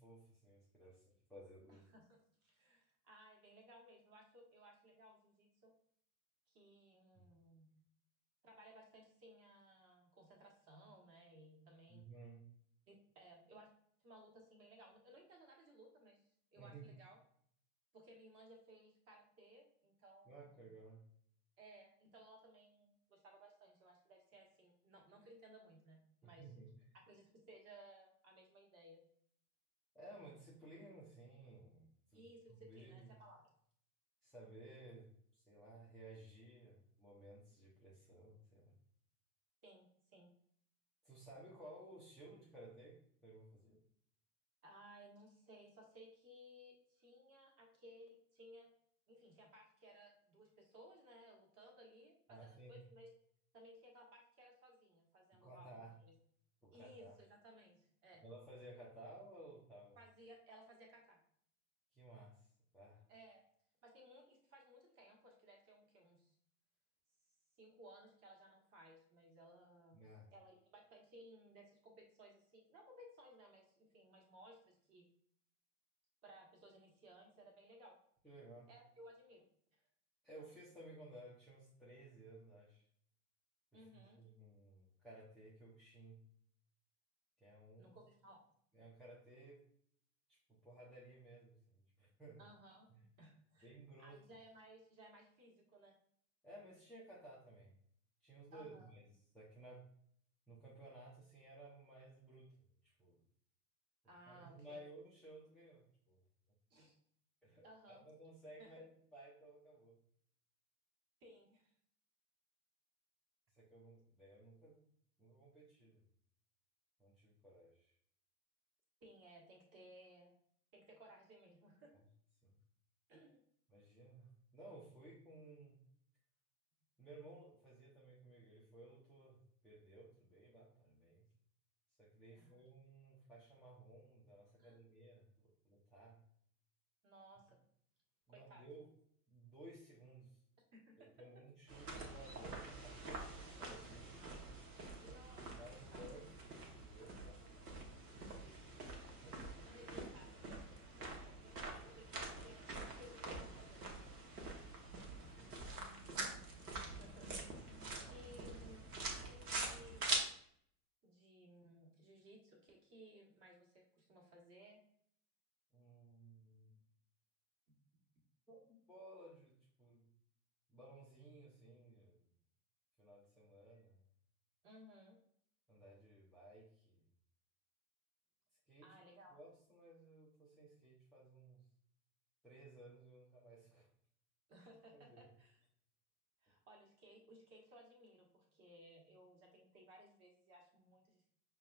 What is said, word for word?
Fofinho, as crianças fazendo. Ah, é bem legal mesmo. Eu acho eu acho legal o jiu-jitsu que, hum, trabalha bastante, assim, a concentração, né, e também Uhum. e é, eu acho uma luta, assim, bem legal. Eu não entendo nada de luta, mas eu acho legal, porque minha irmã já fez karatê, Ah, que então legal. é, então ela também gostava bastante. Eu acho que deve ser assim, não não que eu entenda muito, né, mas acredito que seja a mesma ideia. É uma disciplina, assim, Isso, disciplina, essa é a descobrir, palavra. saber, sei lá, reagir a momentos de pressão, sei lá. Sim, sim. Tu sabe qual o estilo de karatê que teu irmão fazia? Ai, não sei, só sei que tinha aquele tinha enfim, tinha a parte que era duas pessoas, né, lutando ali, Ah, fazendo as coisas, sim. mas também tinha aquela parte que era sozinha, O fazendo kata. golpes. O kata. Isso, exatamente, é. Ela fazia kata ou lutava? Fazia ela fazia kata. Que massa. Ah, É, mas tem mui isso faz muito tempo, acho que deve ter um quê? Uns cinco anos que ela já não faz, mas ela ah, ela ia bastante em dessas competições, assim, não competições, né, mas enfim, umas mostras que para pessoas iniciantes era bem legal. que legal. É, eu admiro. É, eu fiz também quando eu tinha uns treze anos, acho. Eu fiz Uhum. um karatê Kyokushin, que é um, Nunca ouvi falar. é um karatê, tipo, porradaria mesmo, assim, tipo, Aham. bem Aí já grosso. é mais já é mais físico, né. É, mas tinha kata também. Tinha os dois, Aham. mas aqui na, no campeonato, assim, era mais bruto. Tipo, o cara Ah, ok. desmaiou no chão, tu ganhou. Tipo, o cara Aham. não consegue mais limpar, então acabou. Sim. Isso aqui eu não, daí eu nunca, nunca competi. Não tive coragem. Sim, é, tem que ter tem que ter coragem mesmo. Ah, sim. Imagina. Não, eu fui com. Meu irmão fazia também comigo. Ele foi, lutou, perdeu, tudo bem, bah, parabéns. Só que daí foi um faixa marrom da nossa academia lu- lutar. Nossa, Não coitado. deu dois segundos. Ele tomou um chute na mão, assim, Nossa, lá no coitado. corpo. Deu, bah. Arrebentado. Nossa, tem que ter resiliência mesmo. E, hum, além de de hum, jiu-jitsu, o que que mais você costuma fazer? Hum, bola de, tipo, balãozinho, assim, de final de semana. Uhum. Andar de bike. Skate Ah, eu legal. gosto, mas eu tô sem skate faz uns três anos e eu nunca mais comprei. Olha, o skate o skate eu admiro, porque eu já tentei várias vezes e acho muito difícil.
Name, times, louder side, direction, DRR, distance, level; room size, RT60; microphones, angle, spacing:
voice 1, 0.0-1.8 7.2-7.3 11.9-12.5 16.6-16.9 20.3-21.0 26.2-26.7 29.9-33.1 34.2-38.7 41.0-43.8 52.3-52.8 55.4-56.0 56.6-57.2 58.2-60.0 61.9-62.5 62.7-63.0 69.9-70.3 78.2-78.7 80.2-82.8 83.9-86.2 87.4-88.0 88.7-89.6 90.3-92.4 92.9-93.0 93.6-94.2 96.4-97.7 98.2-99.0 99.3-99.8 100.5-102.5 102.8-103.2 104.3-106.2 107.4-110.0 113.5-114.8 115.2-116.0 117.0-117.9 122.4-122.6 123.7-125.8 127.0-131.3 132.0-136.2 138.3-138.9 139.3-140.4 141.2-144.2 145.5-147.9 148.4-148.8 149.2-149.6 155.2-155.8 165.7-166.8 168.5-170.1 170.7-172.3 173.0-174.0 175.7-177.1 178.7-181.6 182.4-183.9 184.9-185.2, right 2 dB, ahead, -7 dB, 0.4 m, -58 dB
voice 2, 1.7-5.7 6.5-7.7 8.4-12.0 12.9-13.7 14.0-16.2 16.5-17.2 17.9-20.7 21.6-26.4 27.1-29.0 32.1-33.4 39.6-40.3 44.6-48.7 49.1-52.1 52.4-53.1 53.5-56.1 56.7-58.2 60.0-61.2 63.1-63.4 63.8-66.4 67.6-70.0 70.3-75.0 76.2-77.9 78.7-79.5 83.7-84.2 87.8-88.4 92.4-93.7 94.0-96.0 98.5-98.9 104.0-104.8 106.7-107.0 107.6-108.0 108.6-108.9 111.2-111.7 119.0-120.3 120.7-121.9 123.1-123.4 132.3-132.6 134.6-134.8 137.0-137.6 138.3-138.7 140.7-141.1 145.0-146.1 149.7-153.9 156.8-157.7 158.1-158.9 159.2-160.3 161.0-164.8 167.7-167.8 174.6-175.2 178.8-179.4 184.5-185.6 186.4-191.3, right 1 dB, 30° right, 0 dB, 1.2 m, -61 dB
sound 1, 141.7-160.2, right 2 dB, 80° right, 1.0 m, -46 dB
5.8 x 2.2 x 2.3 m, 0.64 s
hypercardioid pair, 95°, 46 cm